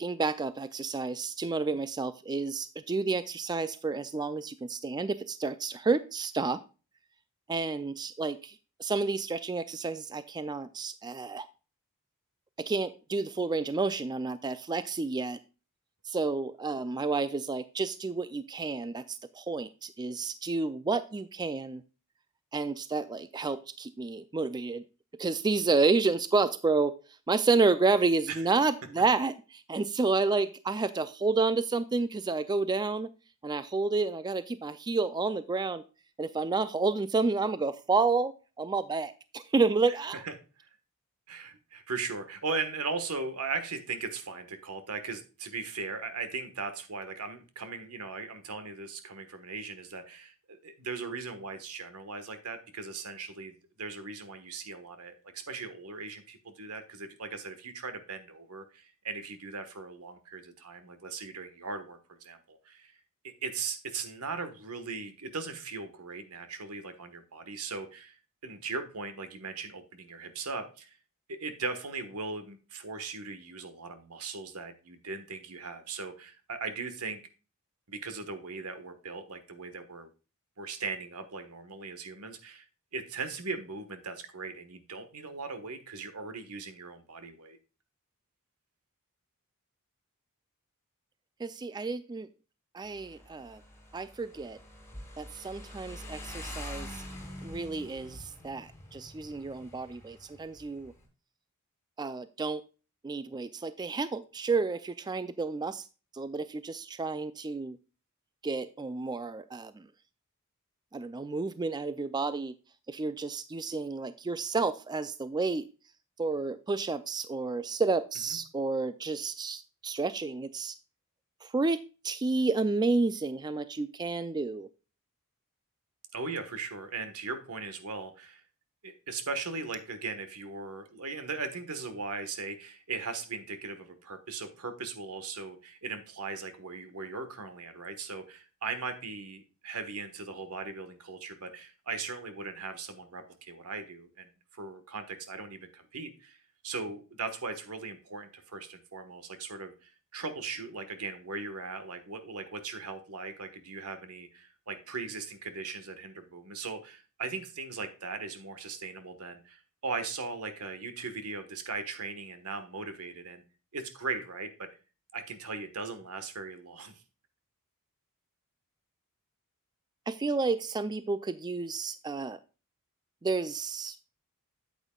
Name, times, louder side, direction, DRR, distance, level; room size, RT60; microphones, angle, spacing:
voice 1, 0.0-6.6 7.5-11.5 12.6-15.4 16.1-21.8 22.5-24.8 25.2-27.0 27.3-33.1 33.4-35.8 36.2-40.2 91.4-92.3 92.7-93.6 93.9-94.6 95.2-97.0 97.4-100.9 102.0-102.6 103.0-105.8 106.1-107.8 108.4-109.8 110.9-112.5 112.9-115.7 116.2-120.7 121.4-124.7 170.1-172.4 173.2-174.0, right 3 dB, 20° right, 13 dB, 0.3 m, -30 dB
voice 2, 41.3-62.9 63.2-68.2 68.4-71.0 71.3-77.2 77.9-80.1 80.6-82.7 82.9-87.6 118.3-118.4 126.1-128.4 128.8-146.4 146.6-163.4 163.7-164.7 165.1-166.9, right 4 dB, 80° right, 9 dB, 1.4 m, -38 dB
Motorcycle, 92.8-101.1, left 1 dB, 10° left, 2.3 m, -45 dB
8.8 x 8.2 x 2.3 m, 0.32 s
head